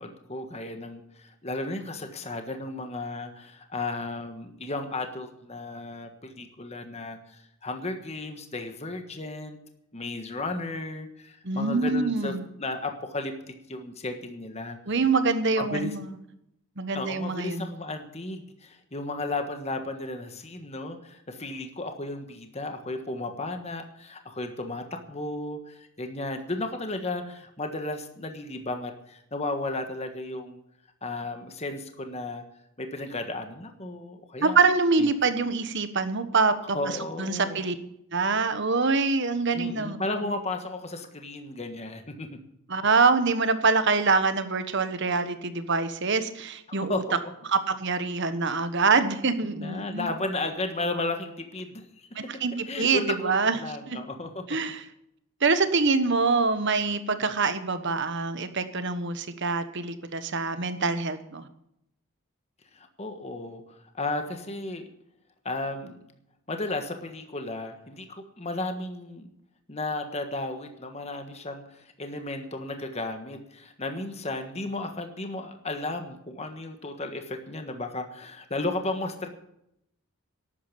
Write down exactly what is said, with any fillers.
ko gaya ng lalo na yung kasagsagan ng mga, um, young adult na pelikula na Hunger Games, Divergent, Maze Runner, mga gano'n sa Hmm. na apocalyptic yung setting nila. Uy, maganda yung ano, Mabilis maganda oo, yung mga mabilis yun. akong maantig. Yung mga laban-laban nila na scene 'no, na feeling ko ako yung bida, ako yung pumapana, ako yung tumatakbo, ganyan. Dun ako talaga madalas nalilibang at nawawala talaga yung, um, sense ko na may pinagdadaanan ako o Ah, kaya parang may lumilipad yung isipan mo papapasok dun sa oo. pelikula. Uy, ang galing Mm, parang naman. pumapasok ako sa screen, ganyan. Wow, hindi mo na pala kailangan ng virtual reality devices, yung utak mo Oo. makapangyarihan na agad. 'Yun na, laban na agad para malaking tipid. Malaking tipid, 'di ba? Tutok-tutok lang, oo. Pero sa tingin mo, may pagkakaiba ba ang epekto ng musika at pelikula sa mental health mo? Oo, ah, kasi, um, madalas sa pelikula hindi ko maraming nadadawit 'no, marami siyang elementong nagagamit na minsan di mo aka di mo alam kung ano yung total effect niya na baka lalo ka pang ma-stre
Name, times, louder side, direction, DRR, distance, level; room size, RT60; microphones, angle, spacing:
voice 1, 0.0-9.6 9.9-12.3 12.6-14.8 15.6-15.9 16.9-30.6 31.0-32.4 32.8-34.6 35.0-35.1 36.7-37.6 39.5-42.3 46.7-47.2 49.5-52.3 52.7-54.4 62.7-64.9 65.4-66.0 66.5-69.3 69.7-79.3, left 2 dB, 30° left, 6 dB, 1.4 m, -34 dB
voice 2, 11.4-12.4 14.9-16.0 16.8-17.7 34.4-36.8 37.2-37.7 38.1-40.0 42.7-47.0 47.5-50.1 52.1-53.6 53.8-54.0 54.5-54.8 55.4-61.5, right 4 dB, 55° right, 10 dB, 1.2 m, -25 dB
12.5 x 8.7 x 8.4 m, 0.78 s
head